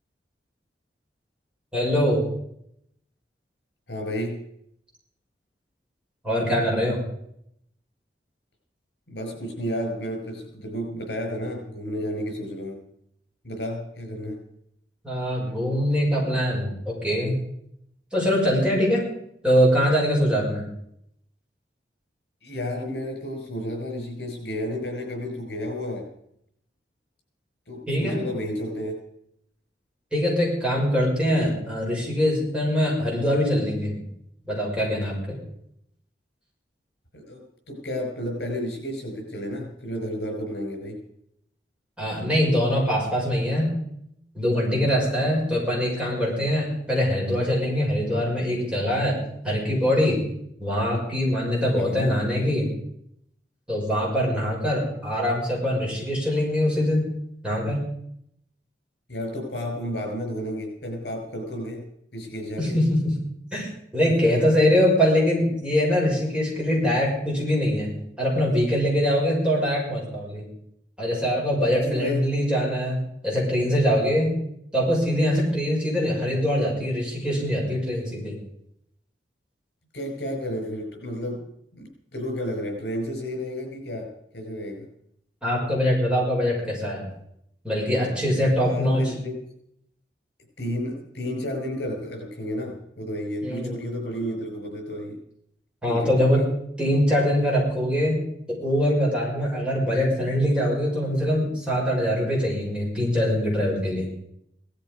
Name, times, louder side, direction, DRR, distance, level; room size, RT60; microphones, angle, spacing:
voice 1, 1.7-2.2 6.2-7.0 15.0-17.3 18.1-19.1 19.4-20.6 27.9-28.2 30.1-34.0 34.5-35.4 42.0-43.7 44.3-49.2 49.4-50.2 50.6-52.7 53.7-57.1 57.4-57.8 62.6-63.1 63.5-67.9 68.2-70.5 71.0-73.0 73.2-74.3 74.7-78.4 85.4-87.0 87.6-89.0 93.4-93.8 95.8-96.4 96.8-98.2 98.6-104.1, equal, 5° right, -4 dB, 6.1 m, -23 dB
voice 2, 3.9-4.4 9.1-12.8 13.4-14.4 22.4-26.1 27.7-28.9 37.1-41.0 51.5-52.3 59.1-61.9 62.1-62.8 64.1-64.4 64.6-64.7 71.7-72.2 79.9-81.4 81.7-84.9 88.5-89.4 90.6-95.2 95.9-96.5, equal, 70° left, 2 dB, 6.2 m, -32 dB
18.0 x 13.0 x 5.3 m, 0.74 s
head